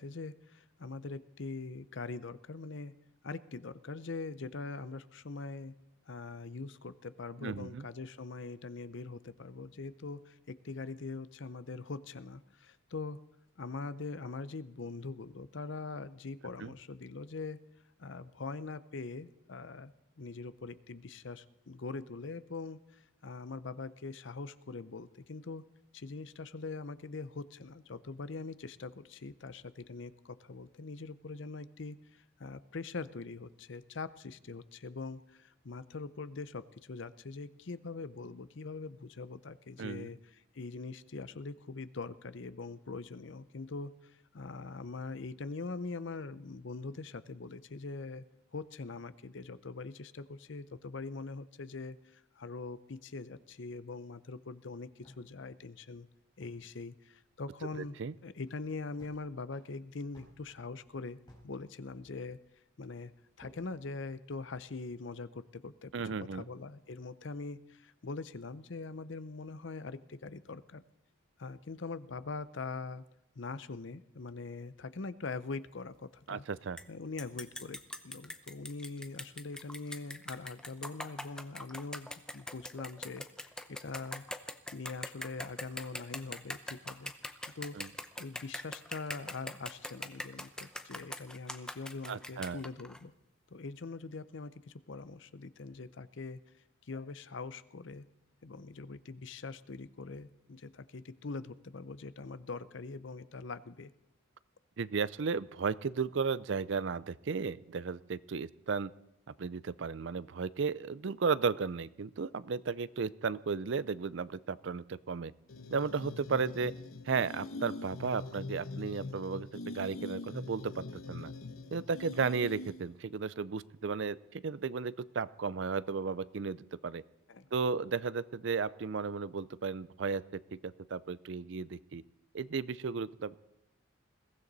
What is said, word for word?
এই যে আমাদের একটি গাড়ি দরকার মানে আরেকটি দরকার যে যেটা আমরা সবসময় আ ইউজ করতে পারবো হুম, এবং হুম, হুম। কাজের সময় এটা নিয়ে বের হতে পারবো। যেহেতু একটি গাড়ি দিয়ে হচ্ছে আমাদের হচ্ছে না। তো আমাদের আমার যে বন্ধুগুলো তারা যেই হুম, হুম। পরামর্শ দিল যে আ ভয় না পেয়ে আ নিজের উপর একটি বিশ্বাস গড়ে তোলে এবং আ আমার বাবাকে সাহস করে বলতে। কিন্তু সেই জিনিসটা আসলে আমাকে দিয়ে হচ্ছে না। যতবারই আমি চেষ্টা করছি তার সাথে এটা নিয়ে কথা বলতে, নিজের উপরে যেন একটি আ প্রেশার তৈরি হচ্ছে, চাপ সৃষ্টি হচ্ছে এবং মাথার উপর দিয়ে সবকিছু যাচ্ছে যে কিভাবে বলবো, কিভাবে বুঝাবো তাকে যে হুম, এই জিনিসটি আসলেই খুবই দরকারি এবং প্রয়োজনীয়। কিন্তু আ আমার এইটা নিয়েও আমি আমার বন্ধুদের সাথে বলেছি যে হচ্ছে না আমাকে দিয়ে। যতবারই চেষ্টা করছি ততবারই মনে হচ্ছে যে আরো পিছিয়ে যাচ্ছি এবং মাথার উপর দিয়ে অনেক কিছু যায়, টেনশন এই সেই। বুঝতে তখন পেরেছি। এ এটা নিয়ে আমি আমার বাবাকে একদিন একটু সাহস করে বলেছিলাম যে মানে থাকে না যে একটু হাসি মজা করতে, করতে হুম, কিছু হুম, কথা হুম। বলা। এর মধ্যে আমি বলেছিলাম যে আমাদের মনে হয় আরেকটি গাড়ি দরকার। আ কিন্তু আমার বাবা তা না শুনে মানে থাকে না একটু এভয়েড করা কথাটা। আচ্ছা, আচ্ছা। আ উনি এভয়েড করে দিল। তো উনি আসলে এটা নিয়ে আর আগালো না এবং আমিও বুঝলাম যে এটা নিয়ে আসলে আগানো নাই হবে, ঠিক হবে। কিন্তু হুম, এই বিশ্বাসটা আর আসছে না নিজের মধ্যে যে এটা নিয়ে আমি কিভাবে উনাকে আচ্ছা। তুলে ধরবো। তো এর জন্য যদি আপনি আমাকে কিছু পরামর্শ দিতেন যে তাকে কিভাবে সাহস করে এবং নিজের উপর একটি বিশ্বাস তৈরি করে যে তাকে এটি তুলে ধরতে পারবো যে এটা আমার দরকারি এবং এটা লাগবে। জি, জি। আসলে ভয়কে দূর করার জায়গা না দেখে দেখা যাচ্ছে একটু স্থান আপনি দিতে পারেন। মানে ভয়কে দূর করার দরকার নেই। কিন্তু আপনি তাকে একটু স্থান করে দিলে দেখবেন আপনার চাপটা অনেকটা কমে। যেমনটা হতে পারে যে হ্যাঁ, আপনার বাবা আপনাকে আপনি আপনার বাবার কাছে একটা গাড়ি কেনার কথা বলতে পারতেছেন না। কিন্তু তাকে জানিয়ে রেখেছেন। সে কিন্তু আসলে বুঝতেছে মানে সেক্ষেত্রে দেখবেন যে একটু চাপ কম হয়। হয়তোবা বাবা কিনেও দিতে পারে। হ্যাঁ, তো দেখা যাচ্ছে যে আপনি মনে, মনে বলতে পারেন ভয় আছে, ঠিক আছে তারপর একটু এগিয়ে দেখি। এই যে এই বিষয়গুলো কিন্তু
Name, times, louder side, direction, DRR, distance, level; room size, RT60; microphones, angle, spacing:
voice 1, 0.0-2.9 3.2-5.7 6.1-13.2 13.6-17.6 18.0-25.6 25.9-48.2 48.5-56.1 56.4-58.0 58.2-61.2 61.4-62.4 62.8-63.1 63.4-70.8 71.4-73.0 73.4-76.4 76.9-84.2 84.7-87.1 87.6-87.8 88.2-93.1 93.5-96.4 96.8-98.0 98.4-103.9 127.3-127.5, left 3 dB, 60° left, 15 dB, 0.6 m, -43 dB
voice 2, 7.4-7.8 16.6-16.7 39.8-40.1 58.0-58.1 65.9-66.4 76.3-76.8 87.7-87.9 92.1-92.6 104.8-108.9 109.4-115.3 115.7-116.7 117.1-121.3 121.7-127.0 127.5-130.2 130.6-132.0 132.3-133.4, right 5 dB, 60° right, 19 dB, 0.5 m, -34 dB
sound 1, 55.0-56.7 57.0-57.1 57.4-57.9 58.3-59.2 59.5-61.5 61.8-62.5 63.0-63.7, equal, 20° left, 4.5 m, -58 dB
sound 2, 76.8-76.9 77.2-93.0, left 1 dB, 5° left, 0.7 m, -42 dB
sound 3, 115.5-123.0, left 3 dB, 85° left, 0.9 m, -43 dB
21.5 x 16.0 x 4.1 m, 0.86 s
head